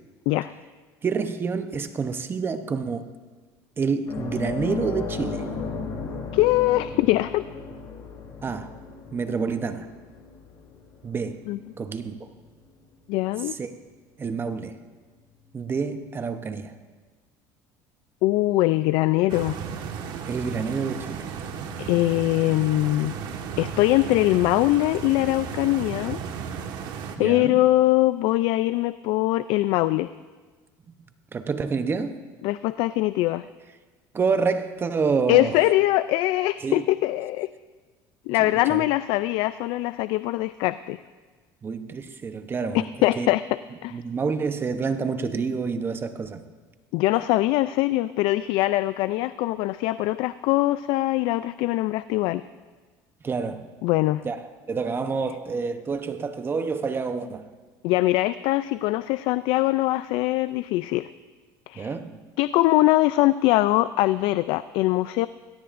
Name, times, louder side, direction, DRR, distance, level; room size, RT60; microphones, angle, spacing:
voice 1, 1.0-3.1 3.8-5.5 8.4-8.7 9.1-9.9 11.0-11.4 11.8-12.3 13.5-13.7 14.2-14.8 15.5-16.7 20.3-21.3 27.2-27.6 31.3-32.2 34.1-35.6 36.6-36.8 38.5-38.8 41.6-42.9 43.2-43.3 43.9-46.4 53.2-53.7 54.2-54.4 54.7-57.5 61.8-62.2, right 5 dB, 25° right, 9 dB, 0.8 m, -28 dB
sound 1, 4.1-13.0 13.3-13.5 15.6-15.7, left 5 dB, 55° left, 3.3 m, -36 dB
voice 2, 6.3-7.4 11.5-11.6 13.1-13.5 18.2-19.6 21.8-23.1 23.6-26.2 27.2-30.1 32.4-33.4 35.3-37.5 38.3-41.0 42.7-43.4 43.8-44.0 46.9-52.4 53.8-54.2 57.8-61.1 61.7-61.9 62.4-65.3, left 17 dB, 70° left, 14 dB, 0.3 m, -22 dB
Stream, 19.3-27.2, right 7 dB, 60° right, 1.5 m, -34 dB
20.5 x 18.0 x 2.6 m, 1.4 s
cardioid pair, 120°, 9 cm